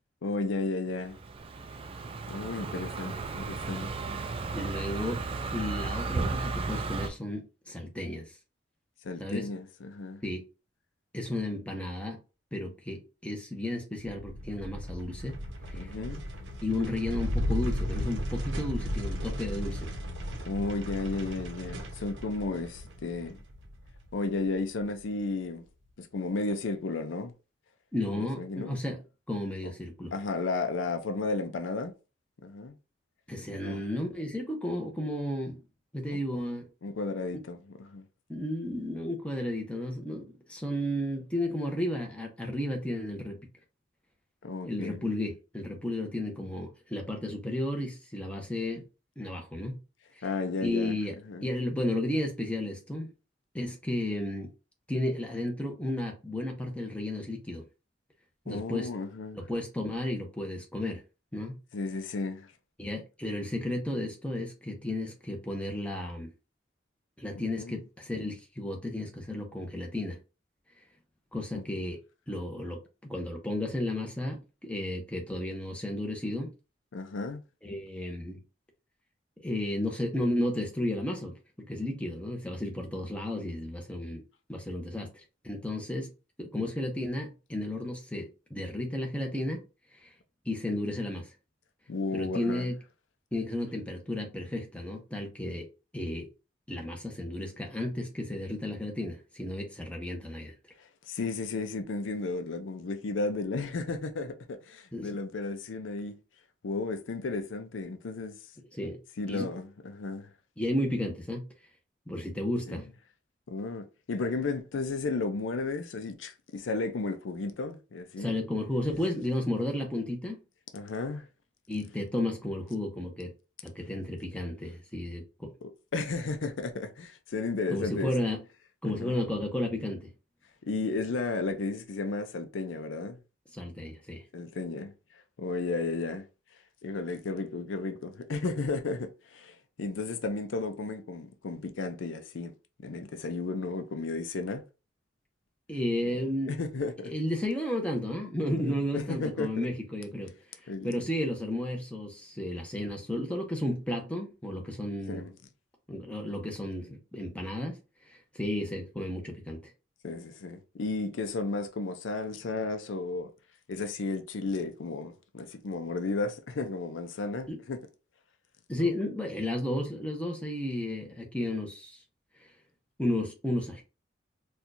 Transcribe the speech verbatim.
Oh, ya, ya, ya. Oh, interesante, interesante. Y luego la otra banda que puedes poner son salteñas, ¿sabes? Salteñas, ajá. Sí, es una empanada, pero que es bien especial porque tiene una masa dulce Ajá. y un relleno un poco dulce, pero es un poquito dulce, tiene un toque de dulce. Oh, ya, ya, ya, ya. Son como este. Oh, ya, ya. Y son así, pues como medio círculo, ¿no? Me los No, o imagino. sea, como medio O- círculo. Ajá, la, la forma de la empanada. Ajá. O sea, Oh, no medio círculo como, como, ¿qué te un, digo? Ah, un cuadradito. Ajá. mm, un cuadradito, ¿no? No, son, tiene como arriba, a- arriba tienen el repic, Ok. el repulgué. El repulgue lo tiene como en la parte superior y si la base abajo, ¿no? Ah, ya, ya. Y, y Ajá. el- bueno, lo que tiene de especial esto es que mm, tiene adentro una buena parte del relleno es líquido. Entonces Oh, puedes, lo ajá. puedes tomar y lo puedes comer, ¿no? Sí, sí, sí. Y, eh, pero el secreto de esto es que tienes que poner la, la tienes Ujú. que hacer el jigote, tienes que hacerlo con gelatina. Cosa que lo, lo- cuando lo pongas en la masa, eh, que todavía no se ha endurecido, Ajá. eh, eh, no se, no, no te destruye la masa, porque es líquido, ¿no? Se va a salir por todos lados y va a ser un, va a ser un desastre. Entonces, como es gelatina, en el horno se derrite la gelatina y se endurece la masa. Pero Uh, ajá. tiene, tiene que ser una temperatura perfecta, ¿no? Tal que eh, la masa se endurezca antes que se derrita la gelatina, si no se revientan ahí dentro. Sí, sí, sí, sí, te entiendo la complejidad de la, de la operación ahí. Wow, está interesante. Entonces, Sí, sí lo, y, ajá, y hay muy picantes, ¿ah? Por si te gusta. sí. Oh, y por ejemplo, entonces ese lo muerdes así ch, y sale como el juguito y así. Sale como el jugo. Se puedes, digamos, morder la puntita Ajá. y te tomas como el jugo, como que para que te entre picante, así, de co- Suena como si interesante eso. fuera, como si fuera Ajá. una Coca-Cola picante. Y es la, la que dices que se llama salteña, ¿verdad? Salteña, sí. Salteña. Oh, ya, ya, ya. Híjole, qué rico, qué rico. Y entonces también todo comen con, con picante y así, en el desayuno, comida y cena. Eh, Oh. el desayuno no tanto, ¿ah? No, no, ¿No? no es tanto como en México, yo creo. Pero Ok. sí, los almuerzos, eh, las cenas, todo, todo lo que es un plato o lo que Sí, son, lo, lo que son empanadas, sí, se come mucho picante. sí, sí, sí. ¿Y qué son más como salsas o es así el chile como así como mordidas, como manzana? Y- Sí, Oh, bueno, las dos, las dos hay eh, aquí unos, unos, unos hay.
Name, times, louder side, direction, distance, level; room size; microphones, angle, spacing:
voice 1, 0.2-1.2 2.3-3.9 9.0-10.2 15.7-16.2 20.5-23.4 24.1-25.7 26.0-27.3 28.1-28.7 30.1-31.9 32.4-32.7 33.6-33.9 36.8-38.1 44.4-45.1 50.2-51.0 51.2-51.4 58.5-59.4 61.7-62.5 67.3-67.8 71.5-71.7 76.9-77.4 91.9-92.7 100.8-106.2 106.6-108.4 109.2-110.3 112.7-112.8 113.5-118.3 120.7-121.3 125.6-128.1 128.8-129.2 130.6-133.2 134.3-136.3 136.8-142.5 142.8-144.6 146.0-146.2 146.5-147.1 148.5-149.7 150.7-150.9 155.1-155.3 160.0-163.3 163.7-167.8, left 3 dB, 90° left, 0.5 m, -33 dB
Car passing by, 1.0-7.1, right 3 dB, 30° right, 0.3 m, -34 dB
voice 2, 4.5-5.2 5.5-8.3 9.2-9.5 10.2-10.4 11.1-12.2 12.5-15.4 15.7-15.9 16.6-19.9 27.9-29.0 29.3-30.1 33.3-35.6 35.9-36.7 38.3-43.4 44.6-48.8 49.2-49.8 50.2-50.3 50.6-51.2 51.4-53.1 53.5-54.5 54.9-57.6 58.5-58.9 59.3-61.0 61.3-61.6 62.8-66.3 67.2-70.2 71.3-72.0 72.3-72.8 73.1-76.5 77.6-78.4 79.4-81.4 81.7-84.2 84.5-85.1 85.4-86.1 86.4-89.6 90.0-90.1 90.4-91.3 92.1-92.7 93.3-95.7 95.9-96.3 96.7-100.5 104.9-105.1 108.7-109.0 109.3-109.4 110.6-111.4 112.1-112.9 118.2-120.4 121.7-123.3 123.6-125.5 127.7-128.4 128.8-130.1 133.5-134.2 145.7-146.5 147.0-150.3 150.8-155.3 155.9-157.8 158.1-159.7 167.5-167.6 168.7-172.0 173.0-173.8, left 1 dB, 5° left, 0.8 m, -33 dB
sound 1, 14.0-24.6, equal, 80° right, 0.8 m, -35 dB
4.3 x 2.3 x 2.6 m
head